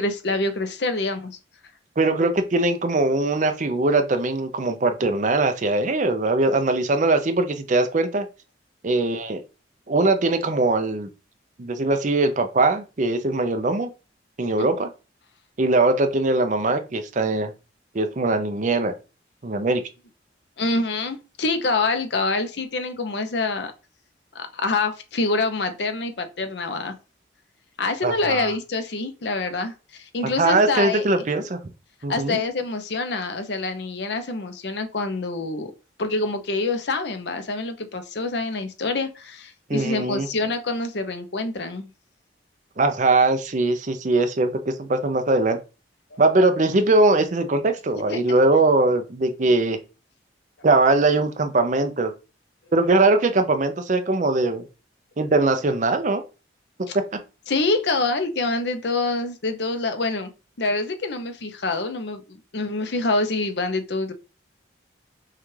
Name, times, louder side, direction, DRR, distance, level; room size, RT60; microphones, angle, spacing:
voice 1, 0.0-1.3 14.6-14.7 20.6-23.7 24.3-26.9 27.8-29.7 30.0-31.1 32.1-35.7 36.0-41.9 46.1-46.2 48.1-48.2 56.9-57.0 57.5-60.3 60.6-64.1, left 3 dB, 65° left, 7 dB, 0.7 m, -26 dB
voice 2, 2.0-8.3 8.8-9.4 9.9-11.1 11.6-13.9 14.4-14.9 15.6-17.5 17.9-18.9 19.4-19.8 28.0-28.5 30.4-31.6 32.0-32.4 39.7-40.3 42.8-45.6 46.2-49.8 50.6-52.1 52.7-54.6 55.2-56.2, right 2 dB, 40° right, 7 dB, 0.5 m, -21 dB
5.7 x 2.4 x 3.2 m, 0.31 s
head